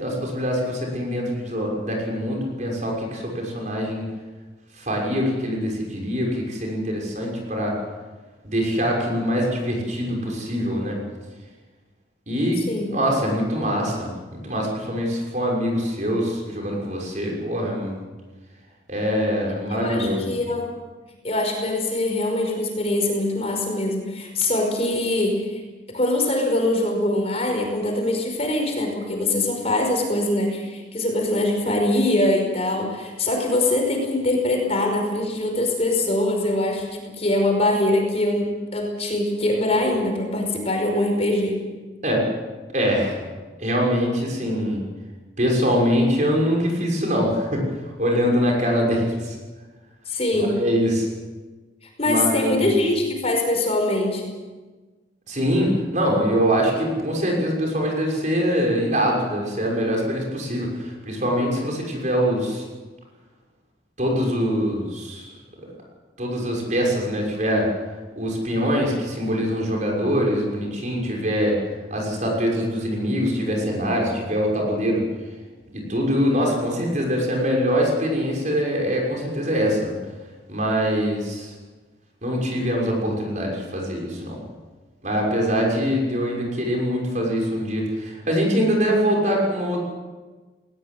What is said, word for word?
as possibilidades que você tem dentro de, daquele mundo, pensar o que que seu personagem faria, o que que ele decidiria, o que que seria interessante para deixar aquilo mais divertido possível, né? E, Sim. nossa, é muito massa, muito massa, principalmente se for amigos seus jogando com você, porra, é Eu acho maravilhoso. que eu acho que deve ser realmente uma experiência muito massa mesmo. Só que quando você está jogando um jogo online é completamente diferente, né? Porque você só faz as coisas, né, que o seu personagem faria e tal. Só que você tem que interpretar na frente de outras pessoas. Eu acho tipo, que é uma barreira que eu, eu tinha que quebrar ainda para participar de algum R P G. É, é, realmente, assim, pessoalmente eu nunca fiz isso não, olhando na cara deles, Sim, mas, mas tem muita mas gente que faz pessoalmente. sim, não, eu acho que com certeza pessoalmente deve ser irado, deve ser a melhor experiência possível. Principalmente se você tiver os, todos os, todas as peças, né? Tiver os peões que simbolizam os jogadores, bonitinho, tiver as estatuetas dos inimigos, tiver cenários, tiver o tabuleiro e tudo, nossa, com certeza deve ser a melhor experiência, é, é- com certeza é essa. Mas não tivemos a oportunidade de fazer isso, não. Mas apesar de eu ainda querer muito fazer isso um dia, a gente ainda deve voltar com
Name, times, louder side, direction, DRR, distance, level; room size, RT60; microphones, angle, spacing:
voice 1, 0.0-4.0 4.8-7.8 8.4-11.0 12.3-12.6 12.9-18.0 18.9-20.3 42.0-42.3 42.7-43.2 43.6-44.8 45.4-49.4 50.3-51.1 52.0-52.8 55.3-62.6 64.0-65.3 66.2-67.7 68.2-71.6 71.9-75.0 75.7-80.0 80.5-81.5 82.2-84.4 85.0-89.8, equal, 40° right, -1 dB, 6.3 m, -23 dB
voice 2, 19.7-20.7 21.2-25.6 25.9-36.9 37.1-41.6 50.1-50.6 52.0-54.3, left 1 dB, 35° left, 2 dB, 5.2 m, -23 dB
20.0 x 19.5 x 8.0 m, 1.3 s
head